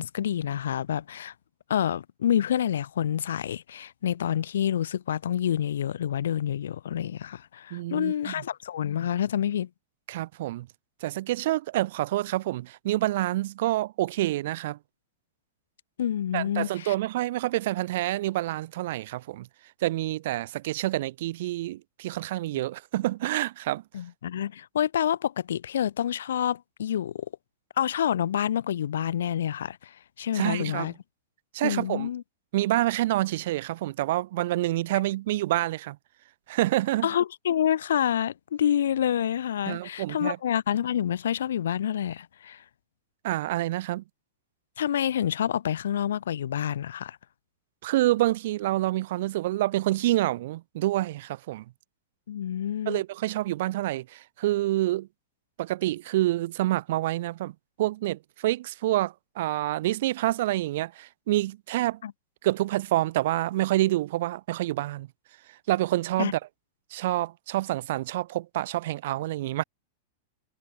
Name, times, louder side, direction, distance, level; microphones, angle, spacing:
voice 1, 0.0-1.3 1.7-9.7 16.0-16.9 23.9-27.3 27.8-29.9 30.2-30.9 31.6-32.2 37.0-42.6 44.8-47.2 52.3-53.0 62.0-62.1 66.2-66.3, left 10 dB, 75° left, 0.6 m, -28 dB
voice 2, 7.7-8.3 10.1-10.7 11.0-14.8 16.3-19.5 19.8-23.8 30.3-30.9 31.5-32.1 32.5-36.0 36.5-37.1 39.7-40.4 43.2-44.0 47.8-51.6 52.9-55.1 55.6-62.0 62.4-65.1 65.7-66.4 66.9-69.6, right 16 dB, 65° right, 0.7 m, -27 dB
hypercardioid pair, 110°, 0 cm